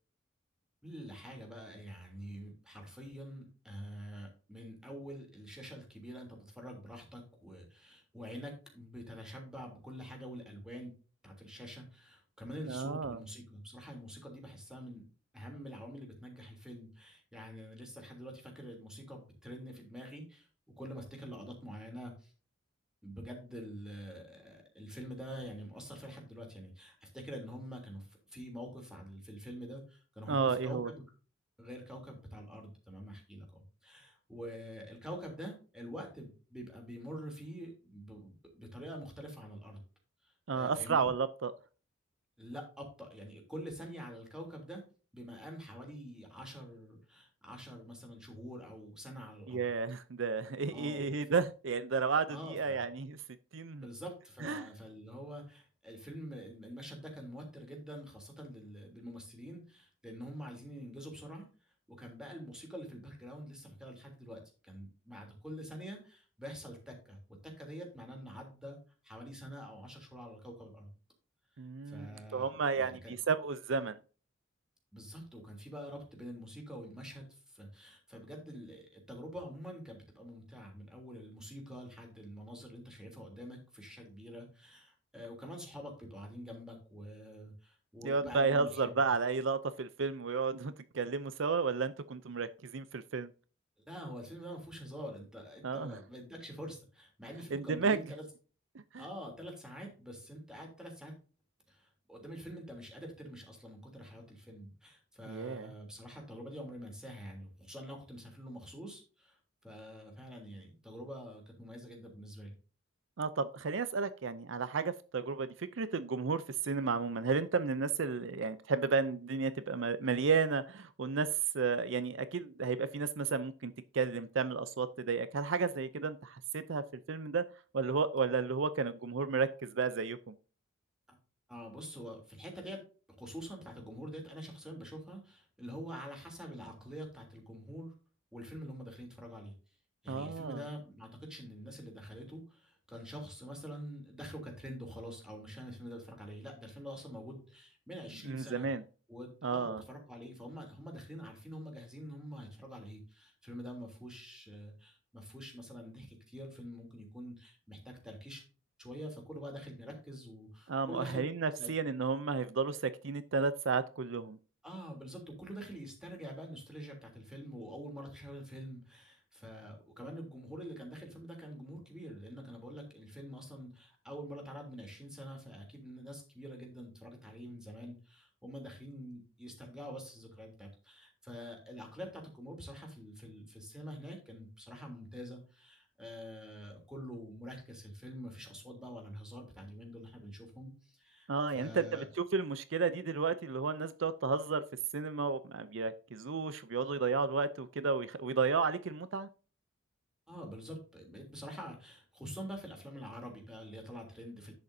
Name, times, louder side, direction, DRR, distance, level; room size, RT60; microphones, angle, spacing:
voice 1, 0.8-10.9 11.2-15.1 15.3-20.5 20.8-22.3 23.0-31.0 31.6-39.8 40.2-41.1 42.4-44.8 45.1-49.6 50.7-51.1 52.3-52.9 53.8-61.5 61.9-68.8 69.0-70.9 71.9-73.1 74.9-89.0 93.9-98.2 99.0-101.1 101.7-112.5 131.1-131.2 131.5-132.8 133.2-137.9 138.3-139.5 140.0-148.7 149.1-158.4 158.8-161.3 161.5-161.7 164.6-192.1 200.3-204.5, equal, 5° right, 1 dB, 3.2 m, -46 dB
voice 2, 12.7-13.2 30.3-30.9 40.5-41.5 49.5-53.2 53.5-53.9 54.4-54.7 71.6-74.0 88.0-93.3 95.6-96.0 97.5-98.0 98.9-99.0 105.3-105.7 113.2-127.5 127.7-130.3 140.1-140.6 148.2-148.8 149.4-149.8 160.7-164.4 191.3-194.6 194.9-199.3, right 5 dB, 65° right, 14 dB, 0.6 m, -32 dB
10.5 x 7.8 x 2.7 m, 0.36 s
head